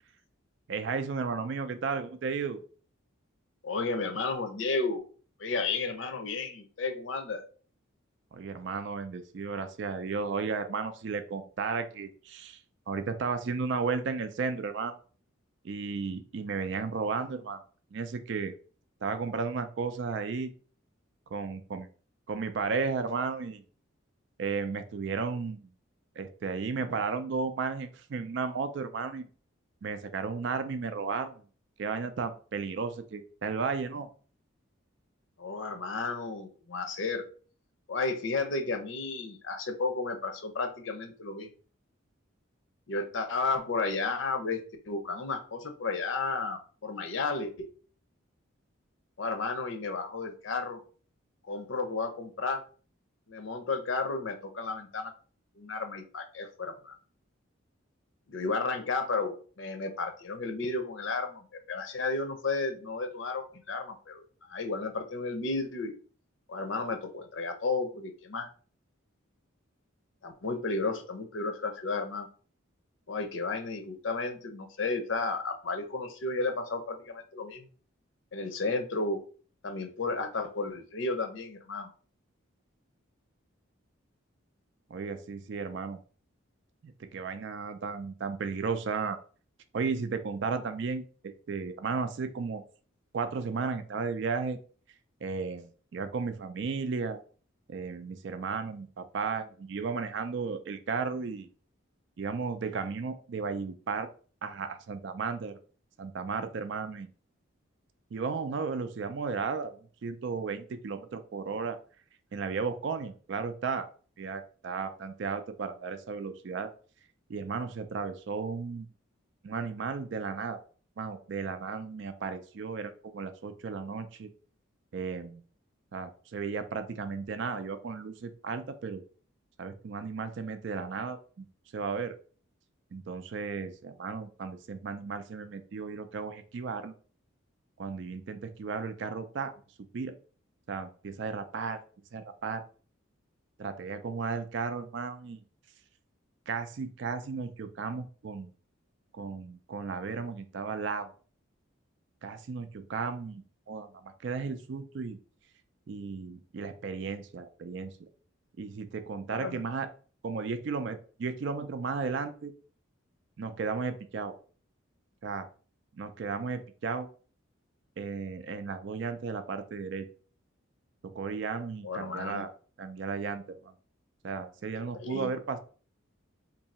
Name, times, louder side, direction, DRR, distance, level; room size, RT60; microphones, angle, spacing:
voice 1, 0.7-2.6 8.3-12.6 12.9-15.0 15.6-17.6 17.9-18.5 19.0-20.5 21.3-21.9 22.3-23.6 24.4-25.7 26.2-29.3 29.8-31.4 31.8-34.1 84.9-86.0 86.8-89.2 89.7-92.6 93.1-94.6 95.2-97.2 97.7-101.5 102.2-104.1 104.4-105.6 106.0-107.1 108.1-111.8 112.3-113.9 114.2-116.7 117.3-118.9 119.4-120.6 121.0-124.3 124.9-125.4 125.9-129.0 129.6-131.5 131.7-132.1 132.9-136.9 137.8-139.5 139.9-140.1 140.7-141.8 142.1-142.6 143.6-145.4 146.5-148.5 149.1-151.1 152.2-155.2 155.9-157.9 158.6-159.9 160.2-162.5 163.4-164.3 165.2-165.5 165.9-167.1 168.0-170.1 171.0-172.5 172.8-173.6 174.2-175.6, right 5 dB, 55° right, 9 dB, 0.4 m, -34 dB
voice 2, 3.6-5.0 5.4-7.4 35.4-37.2 37.9-41.5 42.9-44.6 44.9-47.7 49.2-50.8 51.4-52.6 53.3-55.1 55.6-57.0 58.3-64.2 64.5-66.0 66.5-68.5 70.2-72.3 73.1-77.6 78.3-79.2 79.6-81.9 159.3-159.6 171.8-172.5 174.8-175.3, left 3 dB, 65° left, 7 dB, 0.6 m, -33 dB
2.8 x 2.6 x 4.1 m, 0.40 s
head